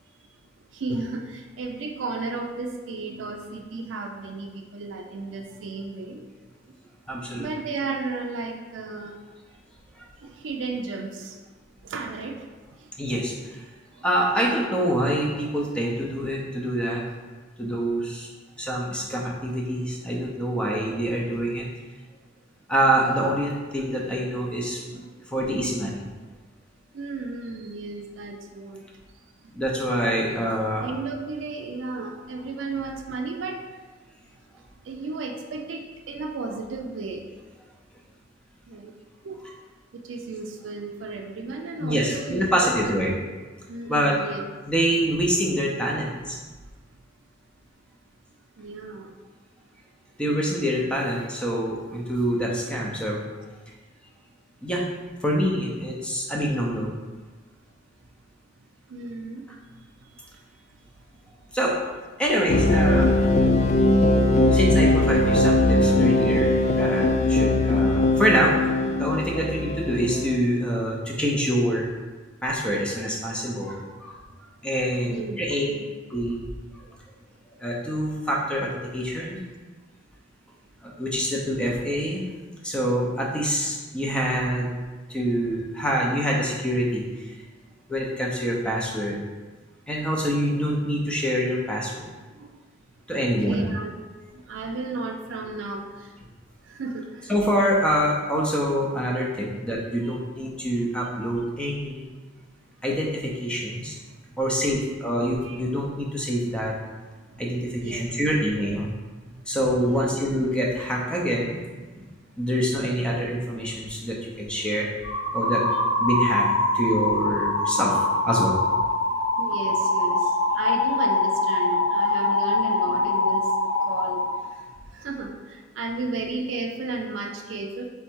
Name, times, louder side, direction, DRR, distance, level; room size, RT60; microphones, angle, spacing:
voice 1, 0.7-6.2 7.4-9.2 10.2-11.4 11.8-12.4 24.9-25.0 26.9-28.8 30.8-33.6 34.9-37.2 38.7-38.9 39.2-39.4 39.9-43.2 43.7-44.4 48.6-49.1 58.9-59.4 60.2-60.3 75.0-75.9 92.4-92.5 93.2-93.9 94.3-96.1 96.7-97.3 100.0-100.1 100.8-100.9 105.4-105.6 107.8-108.0 109.8-110.1 119.4-124.2 124.9-127.9, right 3 dB, 85° right, 2 dB, 0.4 m, -34 dB
voice 2, 7.1-7.5 13.0-13.6 14.0-17.0 17.6-18.3 18.6-21.7 22.7-24.8 25.3-26.0 29.5-30.8 41.8-43.1 43.9-44.2 44.7-46.4 50.2-53.2 54.6-54.8 55.2-56.9 61.5-61.8 62.2-63.3 64.5-68.7 69.0-71.9 72.4-74.2 74.6-75.7 76.1-76.4 76.7-76.8 77.6-79.4 80.8-82.3 82.6-84.7 85.1-87.3 87.9-89.2 89.9-92.1 93.1-93.7 97.3-102.0 102.8-104.0 104.4-106.8 107.4-108.9 109.5-111.6 112.0-112.1 112.4-114.9 115.3-115.7 116.0-116.5 116.7-118.0 118.2-118.6, equal, 5° left, -3 dB, 0.7 m, -26 dB
sound 1, 62.5-70.4, left 2 dB, 40° left, 0.3 m, -20 dB
sound 2, 115.0-124.4, left 2 dB, 85° left, 1.4 m, -23 dB
3.5 x 3.2 x 4.5 m, 1.3 s
head